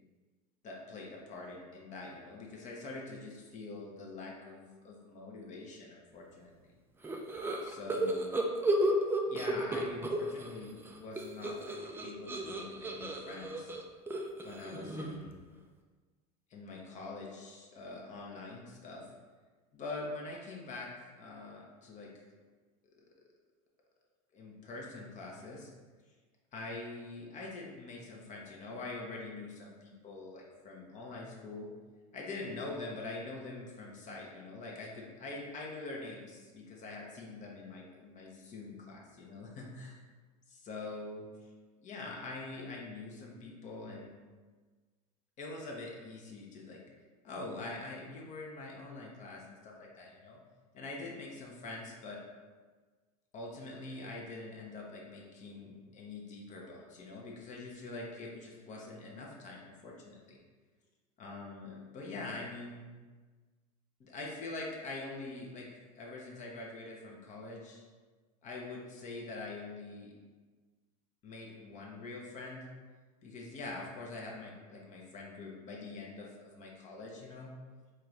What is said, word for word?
that played a part in, in that, you know, because I started to just feel the lack of, of motivation, unfortunately. So, yeah, I unfortunately was not able to make friends when I was in, in my college uh, online stuff. But when I came back uh, to like in person classes, I I did make some friends, you know. I already knew some people like from online school. I didn't know them, but I know them from sight, you know. Like I could I I knew their names because I had seen them in my in my Zoom class, you know. So, yeah, I I knew some people and it was a bit easy to like, oh, I I you were in my online class and stuff like that, you know. And I did make some friends, but ultimately I didn't end up like making any deeper bonds, you know, because I just feel like it just wasn't enough time, unfortunately. Um, but yeah, I mean, I feel like I only like ever since I graduated from college, I would say that I only made one real friend because yeah, of course I had my like my friend group by the end of, of my college, you know,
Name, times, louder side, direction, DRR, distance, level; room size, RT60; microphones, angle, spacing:
voice 1, 0.6-6.5 7.6-8.4 9.2-13.7 14.4-15.4 16.5-19.0 19.7-22.1 22.9-23.1 24.3-25.7 26.5-31.7 32.1-40.0 40.5-41.5 41.8-44.1 45.4-46.8 47.2-50.4 50.7-52.2 53.3-60.4 61.2-62.9 64.0-65.7 66.0-67.8 68.4-70.1 71.2-72.6 73.2-77.5, left 3 dB, 40° left, -1 dB, 0.9 m, -44 dB
sound 1, 7.0-10.5 10.8-15.3, right 1 dB, 10° right, 0.4 m, -33 dB
4.4 x 2.5 x 3.2 m, 1.4 s
supercardioid pair, 100°, 19 cm